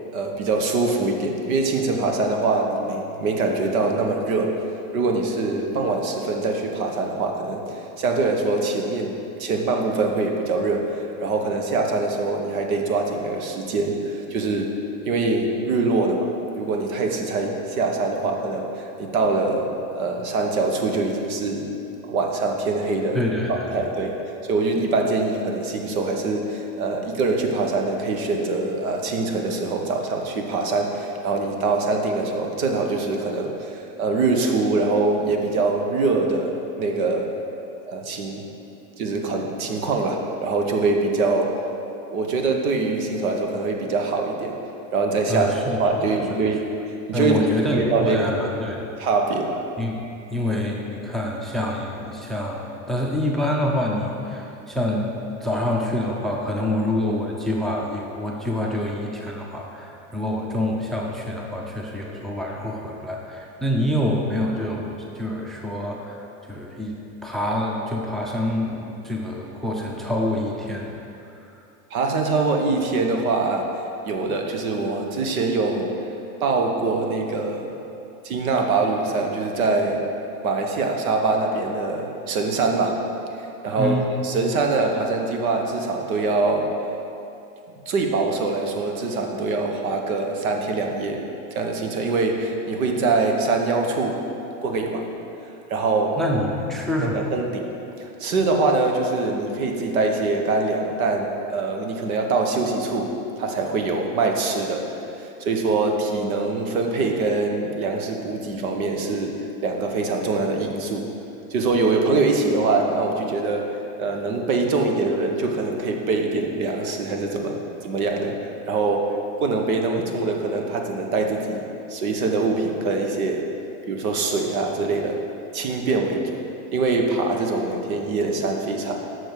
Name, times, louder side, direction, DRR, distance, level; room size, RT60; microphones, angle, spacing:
voice 1, 0.1-4.6 4.9-14.8 15.0-21.7 22.1-23.2 23.7-24.2 24.5-37.3 37.8-38.4 39.0-41.6 42.1-44.6 44.9-46.7 47.1-47.4 47.7-48.5 49.0-49.5 71.9-75.9 76.4-77.7 78.2-80.0 80.4-83.0 83.6-84.0 84.2-86.7 87.9-91.3 91.5-94.2 94.6-95.1 95.7-96.2 97.1-97.7 98.0-111.1 111.5-113.7 114.0-118.4 118.7-123.4 123.9-125.2 125.5-126.5 126.7-128.9, right 3 dB, 85° right, 2 dB, 1.1 m, -24 dB
voice 2, 23.1-24.2 45.3-46.4 47.1-48.9 49.8-50.0 50.3-66.2 66.5-71.0 71.2-71.5 83.8-84.1 96.2-97.3, left 1 dB, ahead, -1 dB, 0.4 m, -26 dB
6.7 x 6.2 x 4.6 m, 2.8 s
supercardioid pair, 130°, 41 cm